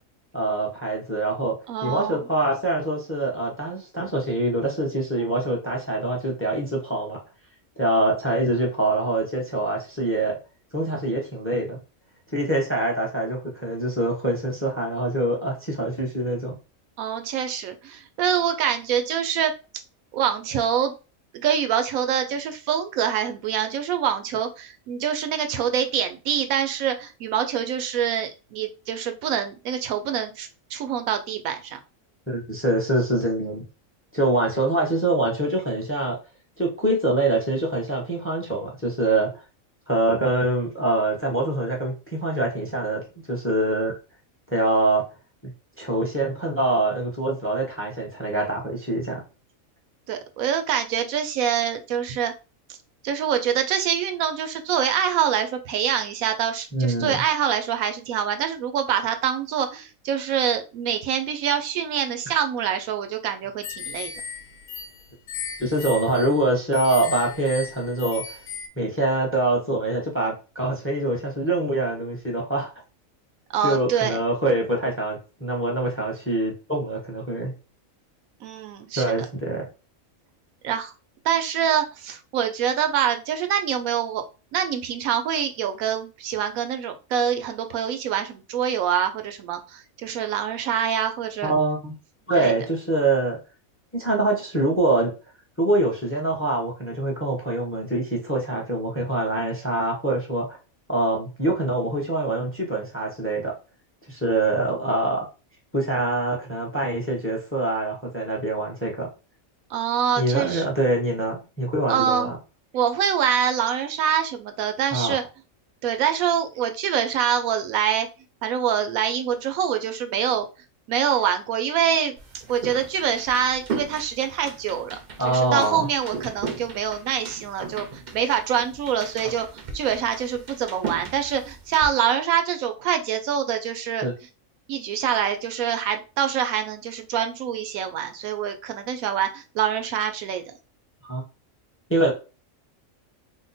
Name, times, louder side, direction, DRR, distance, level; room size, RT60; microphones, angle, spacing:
voice 1, 0.3-1.5 1.8-7.2 7.8-10.4 10.7-11.8 12.3-16.6 32.3-33.6 34.1-36.2 36.6-39.4 39.9-43.0 43.3-43.9 44.5-45.0 45.8-49.2 56.7-57.2 65.6-68.4 68.8-72.7 73.6-77.5 79.0-79.7 91.4-91.9 92.3-93.4 93.9-95.1 95.6-100.6 100.9-103.5 104.1-105.3 105.7-109.1 110.2-112.3 114.9-115.1 125.2-125.9 134.0-134.1 141.1-141.2 141.9-142.1, right 2 dB, 15° left, 0 dB, 0.6 m, -24 dB
voice 2, 1.7-2.2 17.0-19.5 20.1-20.9 21.3-31.8 50.1-52.3 53.0-64.1 73.5-74.2 78.4-79.0 80.6-80.9 81.2-84.2 84.5-91.5 92.4-92.5 109.7-110.6 111.9-112.3 112.7-115.2 115.8-118.1 118.4-120.5 120.9-122.1 122.5-125.0 125.3-129.5 129.7-134.1 134.7-140.4, right 9 dB, 85° right, 8 dB, 1.0 m, -25 dB
sound 1, 63.6-68.7, left 7 dB, 85° left, 1.1 m, -36 dB
sound 2, 122.2-131.9, right 5 dB, 50° right, 0.5 m, -36 dB
2.8 x 2.1 x 4.0 m, 0.31 s
omnidirectional pair, 1.4 m